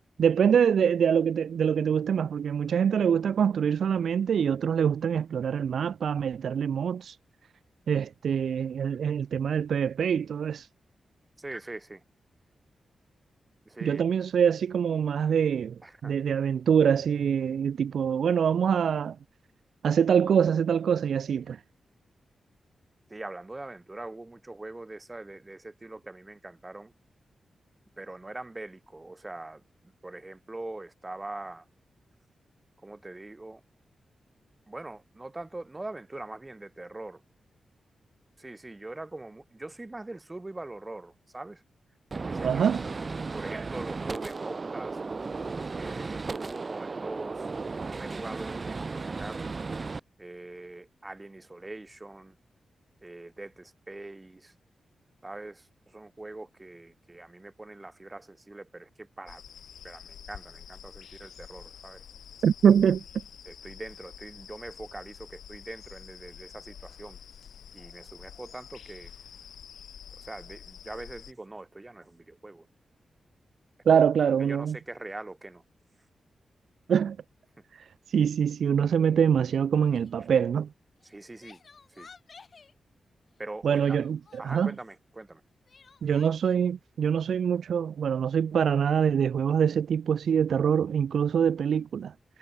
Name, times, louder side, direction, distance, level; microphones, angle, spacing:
voice 1, 0.2-7.1 7.9-10.7 13.8-19.2 19.8-21.6 42.4-42.8 62.4-63.0 73.9-74.8 76.9-77.2 78.1-80.7 83.6-84.7 86.0-92.1, right 7 dB, 80° right, 0.6 m, -24 dB
voice 2, 11.4-12.0 13.6-14.0 15.8-16.2 23.1-26.9 28.0-31.7 32.8-33.6 34.7-37.2 38.4-41.6 42.2-45.0 45.7-47.5 47.8-49.5 50.2-52.4 53.0-54.5 55.2-59.4 59.8-62.0 62.5-62.6 63.4-67.2 67.7-69.1 70.1-72.7 73.9-74.0 74.4-75.6 81.0-81.6 81.9-82.1 83.4-84.0 84.4-85.4, right 2 dB, 20° right, 1.5 m, -42 dB
Gunshot gunfire, 42.1-50.0, right 4 dB, 40° right, 2.3 m, -35 dB
sound 1, 59.3-71.3, left 8 dB, 90° left, 4.6 m, -48 dB
Crying sobbing, 79.9-80.2 81.0-82.7 83.8-84.8 85.7-86.6, left 5 dB, 50° left, 2.6 m, -54 dB
cardioid pair, 95°, 0 cm